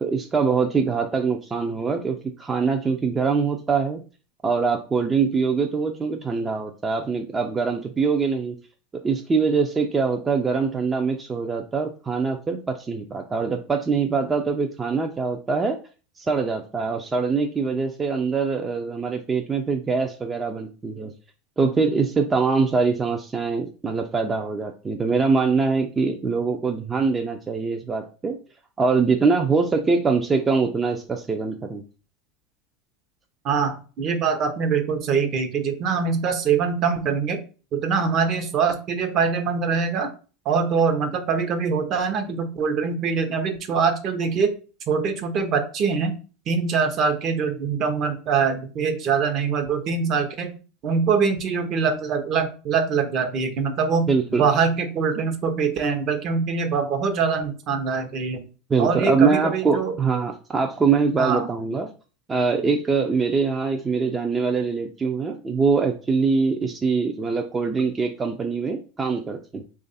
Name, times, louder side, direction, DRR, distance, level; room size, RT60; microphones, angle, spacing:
voice 1, 0.0-4.0 4.4-8.6 8.9-15.8 16.2-21.1 21.6-28.4 28.8-31.8 54.1-54.4 58.7-61.9 62.3-69.6, right 4 dB, 20° right, 4 dB, 0.5 m, -23 dB
voice 2, 33.4-37.4 37.7-40.1 40.4-44.5 44.9-46.2 46.5-50.6 50.8-58.4 58.8-59.9 61.2-61.5, right 5 dB, 45° right, 6 dB, 0.8 m, -23 dB
3.2 x 2.5 x 4.0 m, 0.36 s
hypercardioid pair, 100°, 0 cm